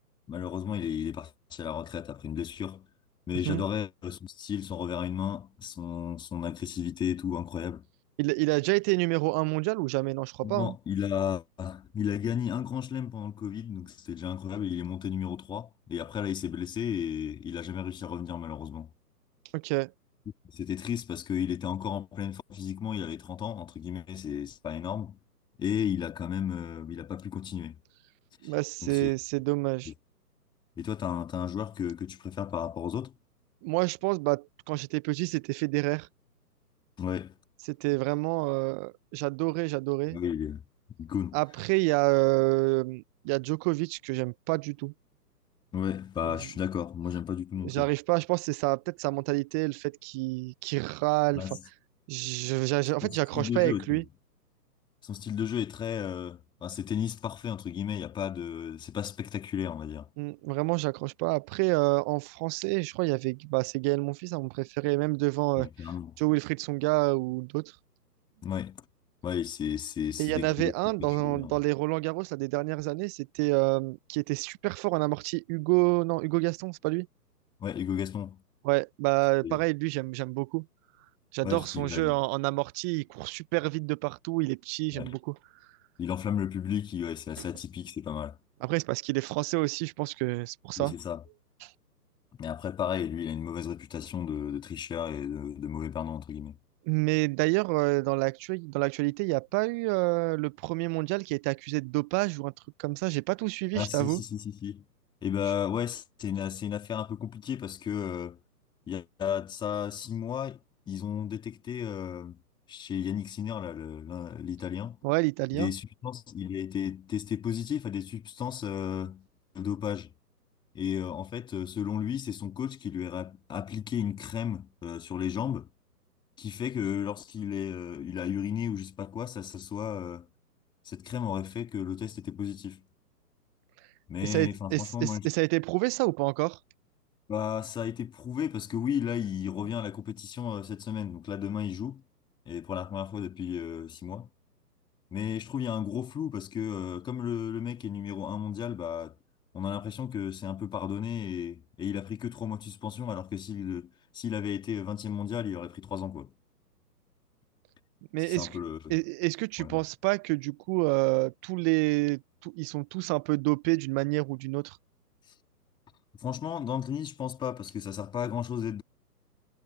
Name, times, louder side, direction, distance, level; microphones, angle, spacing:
voice 1, 0.3-2.9 3.3-7.9 10.4-18.9 20.4-25.2 25.6-27.8 28.4-28.5 28.8-29.1 29.9-30.0 30.8-33.2 37.0-37.3 40.1-40.6 41.0-41.4 45.7-47.9 51.3-51.6 53.0-54.0 55.0-60.1 65.6-66.2 68.4-68.8 69.2-70.7 71.0-71.5 77.6-78.4 79.4-79.6 81.4-82.2 84.9-85.1 86.0-88.4 90.8-91.2 92.4-96.6 103.7-104.9 105.2-108.4 108.9-110.6 110.9-112.4 112.7-115.0 115.5-119.3 119.5-120.1 120.7-125.7 126.4-130.3 130.9-132.8 134.1-135.3 137.3-142.0 142.5-144.3 145.1-149.2 149.5-156.3 158.3-158.9 159.6-159.8 166.2-168.8, left 9 dB, 10° left, 2.2 m, -34 dB
voice 2, 8.2-10.7 19.5-19.9 28.4-29.9 33.6-36.1 37.7-40.2 41.3-44.9 47.6-51.4 52.1-54.0 60.2-65.7 66.2-67.7 70.2-77.1 78.6-80.7 81.3-85.3 87.4-87.5 88.6-90.9 91.6-91.7 96.9-102.5 102.8-104.2 115.0-115.7 134.2-136.6 158.1-158.6 158.9-164.8, right 28 dB, 10° right, 0.8 m, -28 dB
figure-of-eight pair, 135°, 49 cm